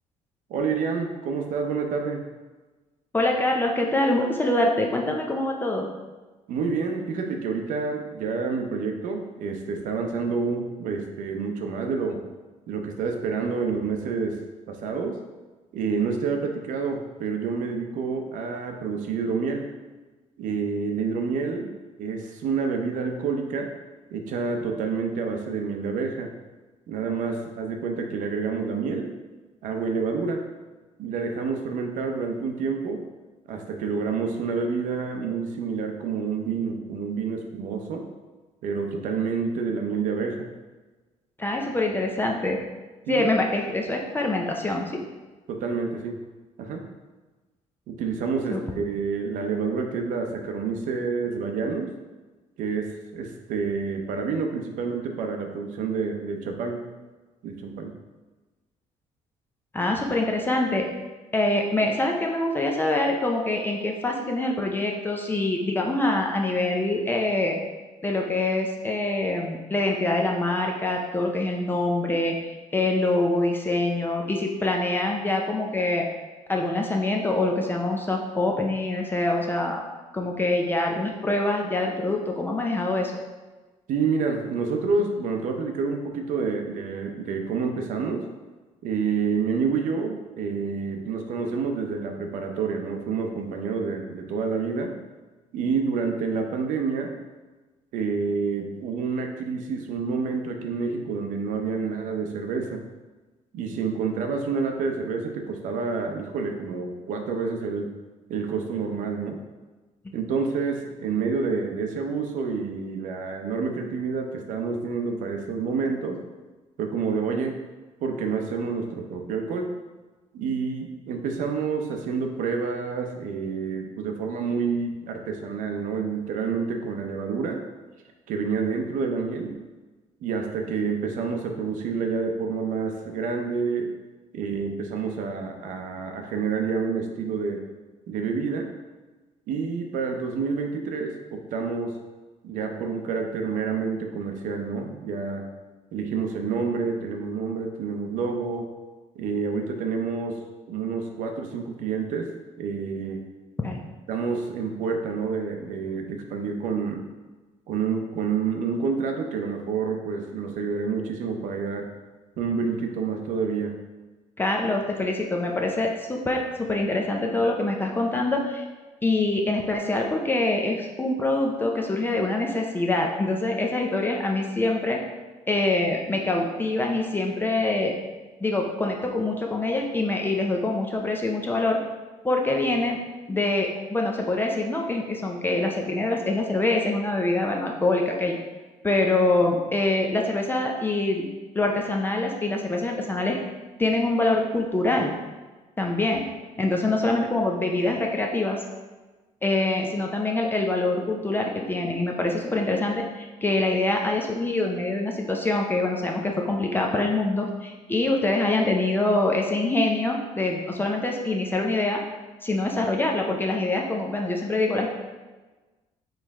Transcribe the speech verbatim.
Hola Iriam, ¿cómo estás? Buenas tardes. Hola Carlos, ¿qué tal? Un gusto saludarte. Cuéntame cómo va todo. Muy bien, fíjate que ahorita ya mi proyecto este, está avanzando un- este, mucho más de lo, de lo que estaba esperando en los meses pasados. Eh, no te había platicado, pero yo me dedico a producir hidromiel. Eh, la hidromiel es una bebida alcohólica hecha totalmente a base de miel de abeja. Nada más haz de cuenta que le agregamos la miel, agua y levadura y la dejamos fermentar durante un tiempo hasta que logramos una bebida muy similar como un vino, como un vino espumoso, pero totalmente de la miel de abeja. Ay, súper interesante. Sí, me Sí, ima- es- eso es fermentación, ¿sí? totalmente, sí. Ajá. Utilizamos Súper. este, la levadura que es la Saccharomyces bayanus, que es este, para vino, principalmente para la producción de, de champán, de champán. Ah, súper interesante. Eh, me, ¿sabes qué? Me gustaría saber como que en qué fase tienes el proyecto, si digamos a, a nivel eh, de lo que es eh, la identidad de la marca, todo lo que es el nombre, el logo, diseño, y si planeas ya como que algún lanzamiento o lo que se llama un soft opening, ese, o sea, como que ya algunas pruebas ya del producto, ¿cómo has manejado eso? Sí, mira, nosotros, bueno, te voy a platicar un poquito de, de- de cómo empezamos. Eh, mi amigo y yo eh, nos conocemos desde la preparatoria, ¿no? Fuimos compañeros de, de toda la vida y durante la pandemia eh, hubo una crisis, un momento aquí en México donde no había nada de cerveza. Y si encontrabas una lata de cerveza te costaba, híjole, como cuatro veces el, el costo normal, ¿no? Entonces, en medio de, de ese abuso y la enorme creatividad que estábamos teniendo para esos momentos, fue como de, oye, ¿por qué no hacemos nuestro propio alcohol? Y empezamos haciendo pruebas eh, pues de forma muy artesanal, ¿no? Literalmente con la levadura que venía dentro de la miel y hasta que empezamos a producirla ya de forma más grande, eh, empezamos a, a- a generar ya un estilo de, de bebida y para el dos mil veintitrés optamos ya por un carácter meramente comercial, ¿no? Ya elegimos el nombre, tenemos nombre, tenemos logo, eh, ahorita tenemos unos cuatro o cinco clientes, eh, Ok. estamos en puerta, ¿no? De, de- de expandir con, con un, con un contrato que a lo mejor pues nos ayudaría muchísimo para dar un brinquito más todavía. Carlos, te felicito. Me parece súper, súper interesante todo lo que me estás contando y en especial porque es un producto que surge de una necesidad. Entonces, esas historias a mí siempre eh, me cautivan y siempre, digo, conecto con mucho con ellas y, me, y les doy con mucho aprecio y mucho valor porque vienen de, bueno, se podría decir, ¿no? Que, que son, que la, se- viene de la, es la cerveza, es una bebida, bueno, alcohólica, ok, pero eh, la cerveza y lo artesanal las- y las cervezas artesanales tienen un valor cultural también. Entonces, no solamente como bebidas recreativas, eh, sino también el, el valor cultural que tienen. Y me parece súper interesante que la idea haya surgido en medio de una situación que, bueno, sabemos que fue complicada para el mundo y ustedes hayan tenido ese ingenio de no solamente es iniciar una idea, sino desarrollarla, porque las ideas, como, bueno, yo siempre digo, las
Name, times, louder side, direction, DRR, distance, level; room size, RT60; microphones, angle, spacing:
voice 1, 0.5-2.2 6.5-12.2 12.7-14.4 14.7-15.2 15.7-19.7 20.4-21.7 22.0-23.7 24.1-26.3 26.9-29.1 29.6-30.4 31.0-33.0 33.5-38.1 38.6-40.5 43.0-43.2 45.5-46.2 46.6-46.8 47.9-51.9 52.6-56.8 57.4-58.0 83.9-88.3 88.8-95.0 95.5-97.1 97.9-102.8 103.5-107.9 108.3-109.4 110.1-116.2 116.8-117.6 118.0-119.7 120.3-127.6 128.3-129.6 130.2-133.9 134.3-137.6 138.1-138.7 139.5-142.0 142.4-145.4 145.9-148.7 149.2-150.4 150.7-152.3 152.6-153.2 154.1-157.0 157.7-161.9 162.4-163.7, right 5 dB, 80° right, 3 dB, 0.6 m, -28 dB
voice 2, 3.1-5.9 41.4-42.6 43.1-45.0 48.5-48.6 59.7-60.9 61.3-67.6 68.0-72.3 72.7-76.1 76.5-79.8 80.1-83.1 153.6-153.8 164.4-168.6 169.0-175.0 175.5-178.0 178.4-181.8 182.2-188.4 188.8-191.3 191.5-193.4 193.8-195.1 195.8-196.3 196.6-198.6 199.4-212.0 212.4-214.9, left 2 dB, 15° left, 1 dB, 0.5 m, -25 dB
4.4 x 3.2 x 3.5 m, 1.2 s
cardioid pair, 125°, 13 cm